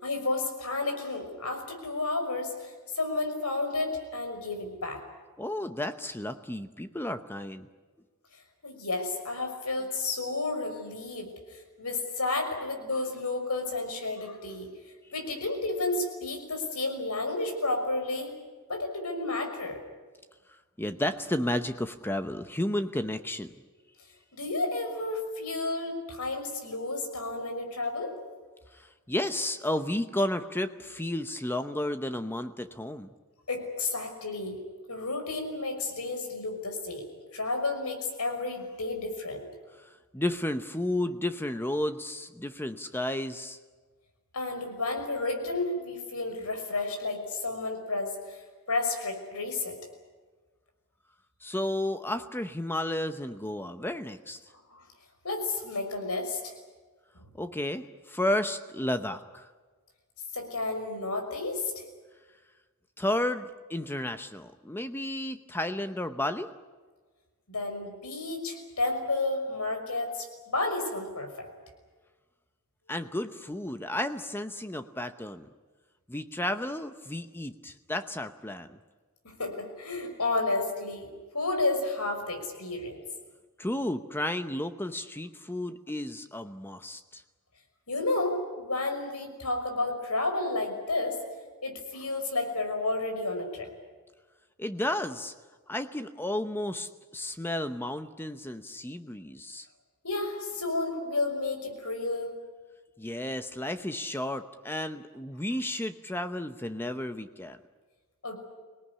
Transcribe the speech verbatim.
I was panicking. After two hours, someone found it and gave it back. Oh, that's lucky. People are kind. Yes, I have felt so relieved. We sat with those locals and shared a tea. We didn't even speak the same language properly, but it didn't matter. Yeah, that's the magic of travel human connection. Do you ever feel time slows down when you travel? Yes, a week on a trip feels longer than a month at home. Exactly. Routine makes days look the same. Travel makes every day different. Different food, different roads, different skies. And when we return, we feel refreshed like someone press press re- reset. So, after Himalayas and Goa, where next? Let's make a list. Okay, first Ladakh. Second, Northeast. Third, international. Maybe Thailand or Bali? Then beach, temple, markets. Bali sounds perfect. And good food. I am sensing a pattern. We travel, we eat. That's our plan. Honestly, food is half the experience. True, trying local street food is a must. You know, when we talk about travel like this, it feels like we're already on a trip. It does. I can almost smell mountains and sea breeze. Yeah, soon we'll make it real. Yes, life is short and we should travel whenever we can.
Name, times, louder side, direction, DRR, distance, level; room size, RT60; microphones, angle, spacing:
voice 1, 0.0-5.0 8.3-18.3 18.7-19.8 24.3-28.1 33.5-34.6 34.9-37.1 37.3-39.5 44.3-49.7 54.7-54.8 55.2-56.5 57.1-57.2 60.3-61.8 67.5-71.5 79.2-83.0 87.9-91.2 91.6-93.7 100.0-102.4 108.2-108.4, left 2 dB, 80° left, 4 dB, 5.8 m, -31 dB
voice 2, 5.4-7.7 20.8-23.5 28.7-33.1 39.8-43.6 51.4-54.4 57.3-59.5 63.0-66.5 72.9-75.5 76.1-78.8 83.6-87.2 94.6-95.3 95.7-99.7 103.0-107.6, left 1 dB, 10° left, 9 dB, 0.8 m, -32 dB
25.5 x 18.5 x 9.8 m, 1.4 s
head